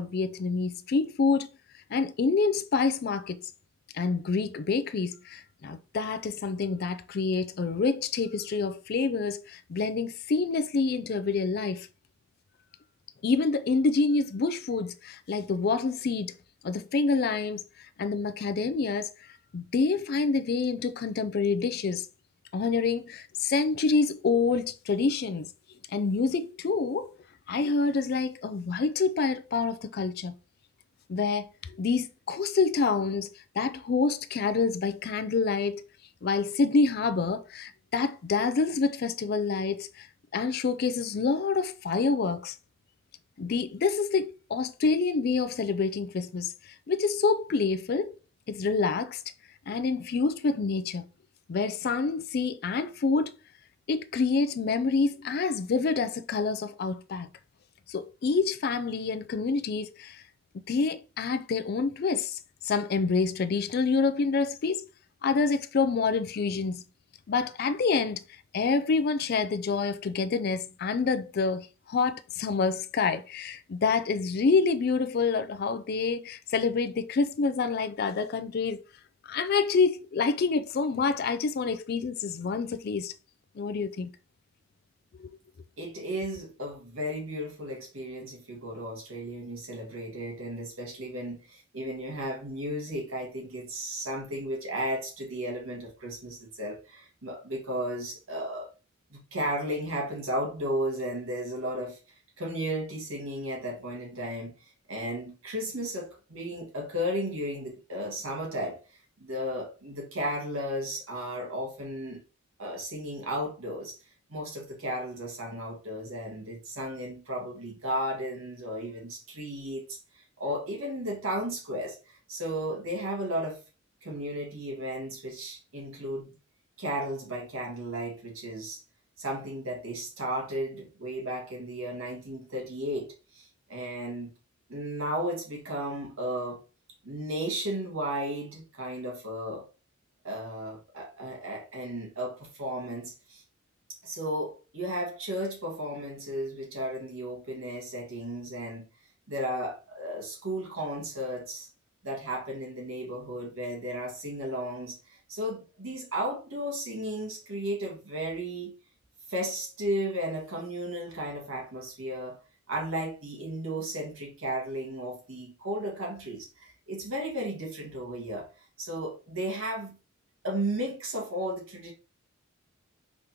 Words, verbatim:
Vietnamese street food, and Indian spice markets and Greek bakeries. Now, that is something that creates a rich tapestry of flavors blending seamlessly into everyday life. Even the indigenous bush foods like the wattle seed or the finger limes and the macadamias, they find their way into contemporary dishes, honoring centuries old traditions. And music too, I heard, is like a vital part part of the culture where these coastal towns that host carols by candlelight, while Sydney Harbour that dazzles with festival lights and showcases a lot of fireworks. The this is the Australian way of celebrating Christmas, which is so playful, it's relaxed and infused with nature, where sun, sea, and food it creates memories as vivid as the colors of Outback. So each family and communities they add their own twists. Some embrace traditional European recipes, others explore modern fusions. But at the end, everyone shared the joy of togetherness under the hot summer sky. That is really beautiful on how they celebrate the Christmas unlike the other countries. I'm actually liking it so much. I just want to experience this once at least. What do you think? It is a very beautiful experience if you go to Australia and you celebrate it, and especially when even you have music. I think it's something which adds to the element of Christmas itself, m- because uh, caroling happens outdoors and there's a lot of community singing at that point in time. And Christmas oc- being occurring during the uh, summertime, the the carolers are often uh, singing outdoors. Most of the carols are sung outdoors, and it's sung in probably gardens or even streets or even the town squares. So they have a lot of community events which include carols by candlelight, which is something that they started way back in the year nineteen thirty-eight. And now it's become a nationwide kind of a, uh, a, a, a- an, a performance. So you have church performances which are in the open air settings, and there are uh, school concerts that happen in the neighborhood where there are sing-alongs. So these outdoor singings create a very festive and a communal kind of atmosphere, unlike the Indo-centric caroling of the colder countries. It's very, very different over here. So they have a mix of all the traditions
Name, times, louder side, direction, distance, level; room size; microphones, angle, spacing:
voice 1, 0.0-1.5 1.9-3.4 3.9-11.9 13.2-16.3 16.6-17.6 18.0-19.1 19.5-22.1 22.5-25.5 25.9-27.1 27.5-30.3 31.1-33.3 33.6-35.8 36.2-40.1 40.3-42.5 43.4-48.2 48.5-49.2 49.7-51.1 51.5-53.3 53.9-57.3 57.9-60.2 60.7-62.4 62.6-64.8 65.2-66.8 67.3-68.2 68.5-78.8 79.3-83.1 83.6-84.1 85.2-85.3, left 4 dB, 50° left, 0.4 m, -27 dB
voice 2, 85.8-98.7 99.1-102.0 102.4-104.5 104.9-112.2 112.6-114.0 114.3-123.6 124.0-126.3 126.8-128.8 129.2-134.3 134.7-136.6 137.0-139.7 140.2-143.4 144.0-148.9 149.3-151.7 152.0-158.7 159.3-162.4 162.7-168.5 168.8-170.0 170.4-171.9, equal, 75° right, 1.8 m, -34 dB
5.0 x 3.6 x 2.8 m
head